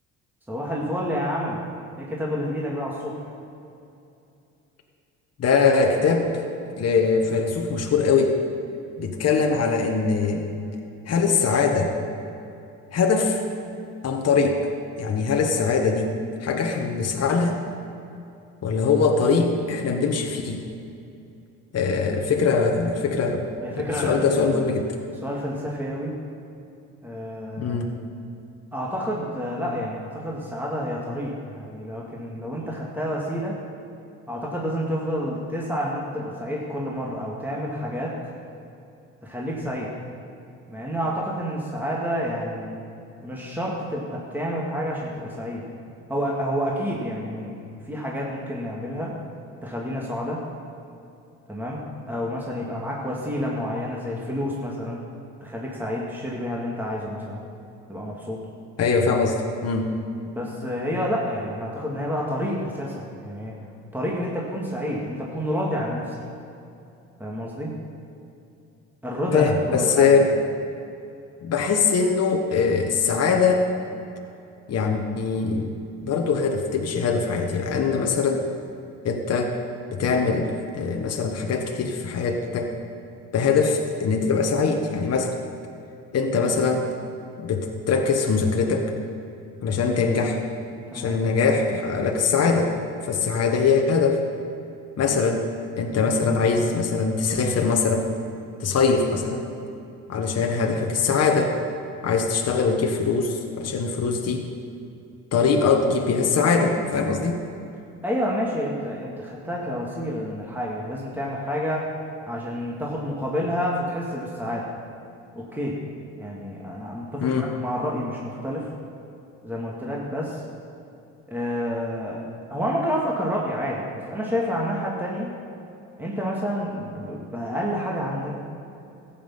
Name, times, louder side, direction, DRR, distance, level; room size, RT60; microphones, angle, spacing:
voice 1, 0.5-1.6 2.0-3.3 23.6-24.2 25.2-26.2 27.0-27.8 28.7-33.6 34.3-38.2 39.2-39.9 40.7-42.8 43.2-45.6 46.1-47.6 47.9-49.2 49.6-50.4 51.5-51.8 52.1-55.0 55.4-57.4 57.9-58.4 60.3-63.6 63.9-66.2 67.2-67.7 69.0-70.2 90.9-91.2 95.9-96.2 108.0-111.9 112.3-114.7 115.4-115.8 116.2-118.7 119.4-120.4 121.3-122.2 122.5-125.4 126.0-128.4, equal, 5° right, -3 dB, 2.4 m, -29 dB
voice 2, 5.4-6.4 6.7-8.3 9.0-10.5 11.1-11.9 12.9-13.4 14.0-14.6 15.0-17.6 18.6-20.7 21.7-23.5 23.7-24.9 27.6-27.9 58.8-59.9 69.3-70.3 71.4-73.6 74.7-75.7 76.0-78.4 79.0-79.5 79.9-82.7 83.3-85.3 86.1-86.9 87.4-88.9 89.6-90.4 90.9-92.7 93.0-94.2 95.0-95.4 95.8-98.1 98.6-99.4 100.1-101.5 102.0-104.4 105.3-107.3 117.2-117.5, left 5 dB, 45° left, 2 dB, 1.5 m, -22 dB
14.5 x 8.8 x 5.7 m, 2.7 s
supercardioid pair, 75°, 34 cm